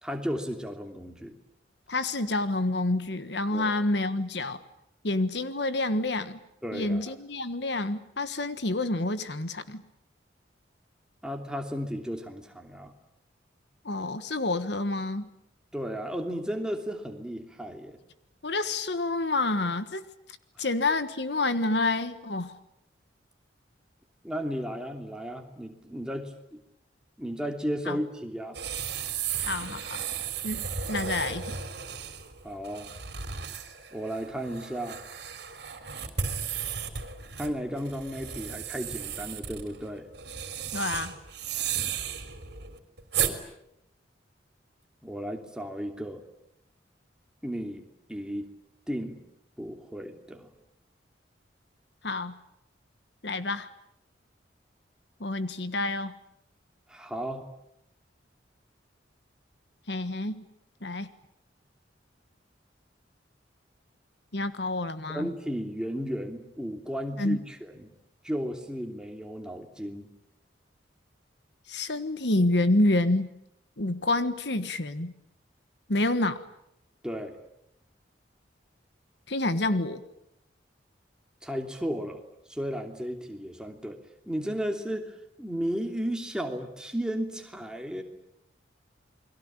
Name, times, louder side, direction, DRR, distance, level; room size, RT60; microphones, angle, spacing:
voice 1, 0.0-1.4 3.5-3.8 6.6-7.1 11.2-12.9 15.7-18.0 20.6-20.7 24.2-26.6 27.2-28.6 32.4-32.9 33.9-35.0 37.4-40.1 45.0-46.2 47.4-48.5 48.9-49.2 49.6-50.5 56.9-57.4 65.1-67.9 68.2-70.1 77.0-77.4 81.4-82.2 82.5-84.0 84.2-88.0, equal, 5° right, 3 dB, 3.0 m, -34 dB
voice 2, 1.9-4.6 5.0-6.4 6.7-9.8 13.8-15.3 18.4-20.0 20.6-22.5 27.9-28.0 29.4-30.0 30.4-31.6 40.7-41.2 52.0-52.4 53.2-53.7 55.2-56.1 59.9-60.4 60.8-61.1 64.3-65.3 67.2-67.4 71.7-73.3 73.8-75.1 75.9-76.4 79.3-80.0, left 2 dB, 65° left, 12 dB, 1.4 m, -28 dB
sound 1, 28.5-43.4, right 7 dB, 60° right, 3.6 m, -34 dB
29.5 x 22.0 x 8.9 m, 0.79 s
head